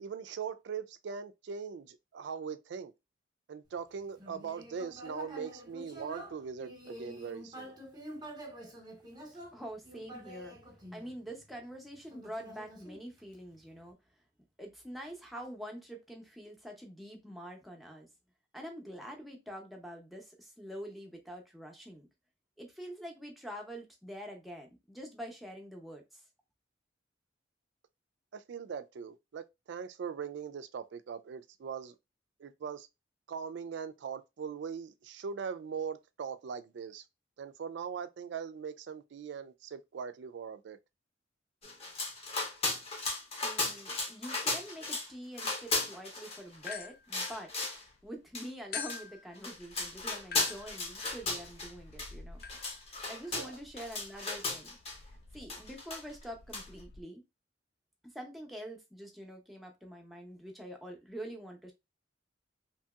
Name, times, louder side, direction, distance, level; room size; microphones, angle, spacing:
voice 1, 0.0-2.9 3.5-7.7 28.3-32.0 32.4-32.9 33.3-37.0 37.4-40.8 53.3-53.5, right 6 dB, 65° right, 0.3 m, -41 dB
Human voice, 4.2-11.5 12.1-13.5, right 1 dB, 25° right, 0.8 m, -47 dB
voice 2, 9.5-10.6 10.9-14.0 14.6-18.1 18.5-22.1 22.6-26.2 43.4-47.5 48.0-52.7 53.1-57.2 58.0-61.7, equal, ahead, 0.6 m, -45 dB
sound 1, 41.6-45.1 45.3-46.7 47.1-47.8 48.3-48.5 48.9-49.0 49.4-51.7 52.0-52.1 52.4-55.0 55.5-56.2 56.5-56.7, left 3 dB, 35° left, 0.8 m, -35 dB
sound 2, 46.6-48.1 48.7-57.0, left 6 dB, 50° left, 0.4 m, -47 dB
2.9 x 2.7 x 2.3 m
head